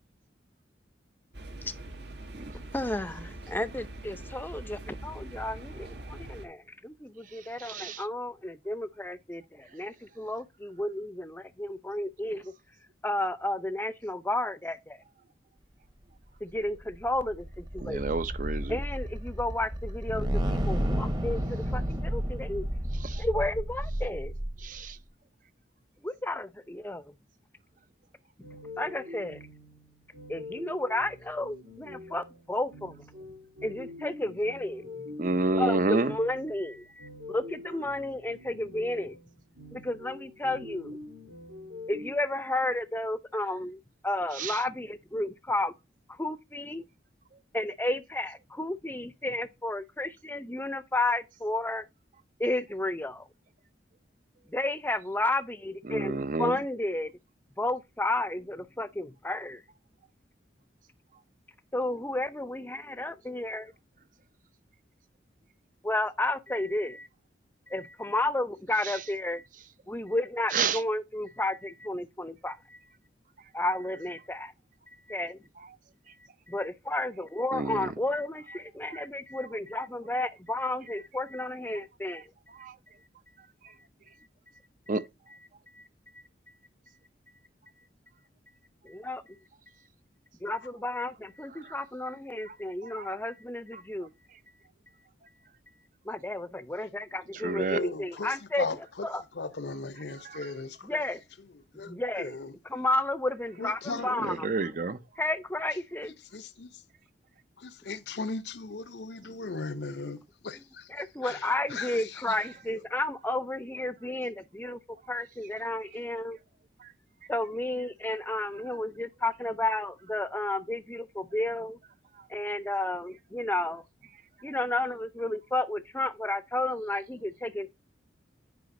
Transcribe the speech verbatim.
After just told y'all, told y'all he didn't plan that. Them people did that on their own, and the Democrats did that. Nancy Pelosi wouldn't even let him bring in uh, uh, the National Guard that day to get in control of the situation. Yeah, that was crazy. And if you go watch the videos of people walked into the fucking building, they they worried about that. We gotta, yo, like I said, if you know what I know, man, fuck both of them. And just take advantage mm-hmm. of the money. Look at the money and take advantage. Because let me tell you, if you ever heard of those um uh lobbyist groups called CUFI and AIPAC. CUFI stands for Christians Unified for Israel. They have lobbied and mm-hmm. funded both sides of the fucking bird. So whoever we had up there, well, I'll say this. If Kamala got up there, we would not be going through Project twenty twenty-five. I'll admit that. Okay? But as far as the war mm-hmm. on oil and shit, man, that bitch would have been dropping back bombs and twerking on a handstand. Mm. Yep. Dropping bombs and pussy shopping on a handstand. You know, her husband is a Jew. My dad was like, what has that got to do with anything? I said, popping on the handstand is crazy. Yes. Too. Yes. Kamala would have been dropping bombs. Oh, there you go. Hey, Crisis. This, this, this eight twenty-two. What are we doing right now? That's what I did, Crisis. I'm over here being the beautiful person that I am. So me and um him was just talking about the um big beautiful bill, and um you know, you know none of us really fuck with Trump, but I told him like he could take his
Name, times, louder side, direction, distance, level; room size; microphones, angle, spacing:
sound 1, 1.3-6.5, right 1 dB, 65° right, 1.3 m, -43 dB
voice 1, 2.5-12.5 13.0-15.0 16.4-18.0 18.7-22.6 23.2-24.3 26.0-27.0 28.4-28.5 28.8-29.4 30.3-33.0 33.6-35.2 35.6-39.2 39.7-41.0 41.9-45.7 46.1-46.8 47.5-51.9 52.4-53.3 54.5-57.1 57.6-59.6 61.7-63.7 65.8-67.1 67.7-69.4 69.9-72.8 73.5-74.5 75.1-75.4 76.5-82.3 85.7-85.8 86.1-86.2 88.8-89.4 90.4-94.1 96.0-99.2 100.8-101.2 101.8-102.4 102.6-104.5 105.2-106.2 110.5-110.6 110.9-114.8 115.1-116.4 117.3-121.8 122.3-123.8 124.4-127.7, left 2 dB, 10° left, 0.6 m, -32 dB
voice 2, 7.6-8.0 17.8-18.8 23.0-23.2 24.6-25.0 35.2-36.1 44.4-44.6 55.9-56.6 68.8-69.0 70.5-70.8 77.5-77.9 78.9-79.0 82.6-82.7 84.9-85.0 92.9-93.1 93.7-93.8 97.4-97.8 100.1-100.5 104.2-105.0 116.8-116.9, right 3 dB, 45° right, 0.6 m, -30 dB
sound 2, 16.6-25.0, equal, 25° right, 1.0 m, -32 dB
sound 3, 28.4-42.1, left 2 dB, 80° right, 3.3 m, -45 dB
voice 3, 97.7-98.3 98.6-98.8 99.4-101.0 101.8-102.5 103.6-104.3 106.3-106.7 107.6-110.2 110.4-110.8 111.2-111.4 111.7-112.0, left 3 dB, 65° left, 0.7 m, -36 dB
9.4 x 4.9 x 2.6 m
head